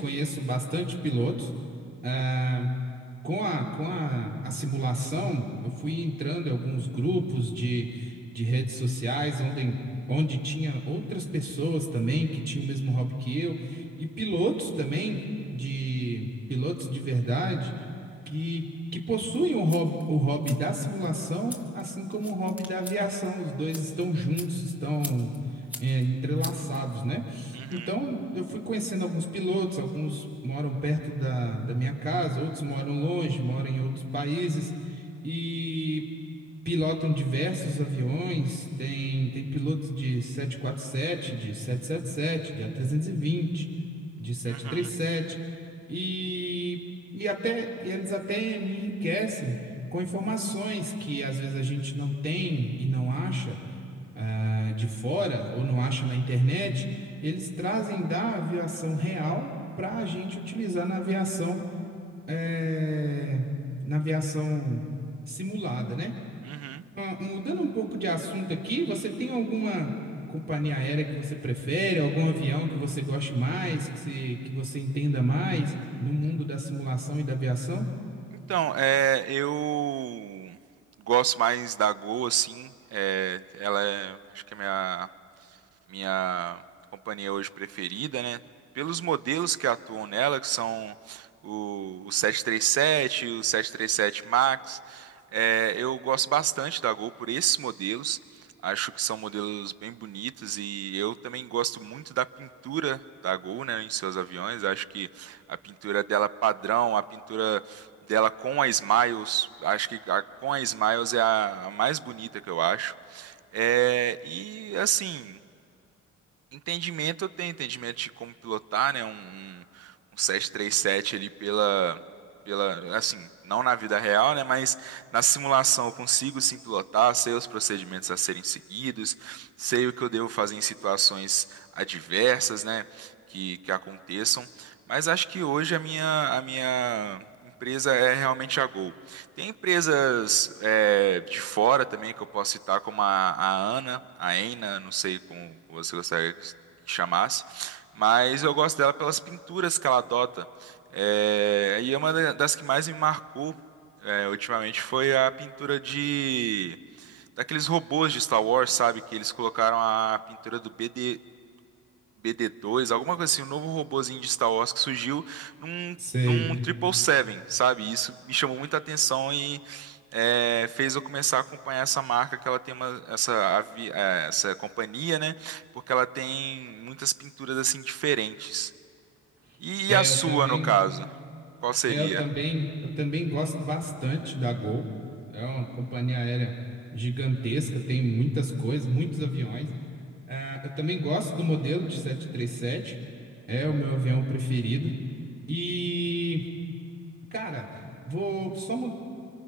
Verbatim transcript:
conheço bastante pilotos. Ah, com a, com a, a simulação, eu fui entrando em alguns grupos de, de redes sociais, onde, onde tinha outras pessoas também que tinham o mesmo hobby que eu, e pilotos também, de pilotos de verdade, que, que possuem o hobby, o hobby da simulação, assim como o hobby da aviação. Os dois estão juntos, estão é, entrelaçados, né? Então, eu fui conhecendo alguns pilotos, alguns moram perto da, da minha casa, outros moram longe, moram em outros países e pilotam diversos aviões. Tem, tem pilotos de sete quatro sete, de sete sete sete, de A trezentos e vinte, de sete três sete e, e, até, e eles até me enriquecem com informações que às vezes a gente não tem e não acha uh, de fora ou não acha na internet. Eles trazem da aviação real para a gente utilizar na aviação, é, na aviação simulada, né? Uhum. Mudando um pouco de assunto aqui, você tem alguma companhia aérea que você prefere, algum avião que você goste mais, que você, que você entenda mais no mundo da simulação e da aviação? Então, é, eu gosto mais da Gol, assim, é, ela é, acho que é minha, minha companhia hoje preferida, né? Pelos modelos que atuam nela, que são o, o sete três sete, o sete três sete MAX, é, eu gosto bastante da Gol por esses modelos, acho que são modelos bem bonitos e eu também gosto muito da pintura da Gol, né, em seus aviões. Acho que a pintura dela padrão, a pintura dela com a Smiles, acho que a, com a Smiles é a, a mais bonita que eu acho. É, e assim, entendimento eu tenho, entendimento de como pilotar, né, um, um sete três sete ali pela, pela, assim, não na vida real, né, mas na simulação eu consigo sim pilotar, sei os procedimentos a serem seguidos, sei o que eu devo fazer em situações adversas, né, que, que aconteçam, mas acho que hoje a minha, a minha empresa é realmente a Gol. Tem empresas é, de fora também que eu posso citar, como a, a ANA, a ENA, não sei como você gostaria que chamasse, mas eu gosto dela pelas pinturas que ela adota. É, e uma das que mais me marcou é, ultimamente foi a pintura de daqueles robôs de Star Wars, sabe, que eles colocaram a pintura do B D B D dois, alguma coisa assim, um novo robôzinho de Star Wars que surgiu num, num triple seven, sabe? Isso me chamou muita atenção e é, fez eu começar a acompanhar essa marca, que ela tem uma, essa, essa companhia, né? Porque ela tem muitas pinturas assim diferentes. E é, a sua, também, no caso? Qual seria? Eu também, eu também gosto bastante da Gol. É uma companhia aérea gigantesca, tem muitas coisas, muitos aviões. Uh, eu também gosto do modelo de sete três sete, é o meu avião preferido. E, cara, vou só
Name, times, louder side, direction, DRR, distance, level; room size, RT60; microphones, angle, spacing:
voice 1, 0.0-1.5 2.0-2.7 3.2-5.5 5.8-9.8 10.1-15.2 15.5-17.7 18.3-18.6 18.9-25.3 25.8-36.0 36.7-43.7 44.2-45.4 45.9-46.8 47.1-49.6 49.9-53.6 54.1-59.5 59.8-61.7 62.3-63.5 63.8-64.8 65.3-66.1 67.0-69.9 70.3-75.7 76.0-77.9 166.0-166.5 179.9-180.8 181.9-184.9 185.3-186.6 186.9-189.7 190.3-193.0 193.5-194.9 195.5-196.4 197.3-197.7 198.0-198.9, right 1 dB, 30° right, 0 dB, 3.6 m, -29 dB
sound 1, 19.3-27.3, equal, 5° right, 1.8 m, -45 dB
voice 2, 27.5-27.9 44.5-44.9 66.4-66.8 78.5-80.6 81.1-84.2 84.5-85.1 85.9-86.6 87.1-88.4 88.8-98.2 98.6-115.4 116.5-122.0 122.5-137.2 137.6-146.5 146.9-153.5 154.0-161.2 162.2-166.0 166.2-178.7 179.6-181.1 181.6-182.2, right 11 dB, 55° right, 18 dB, 0.6 m, -27 dB
25.5 x 24.5 x 5.6 m, 2.5 s
cardioid pair, 90°, 30 cm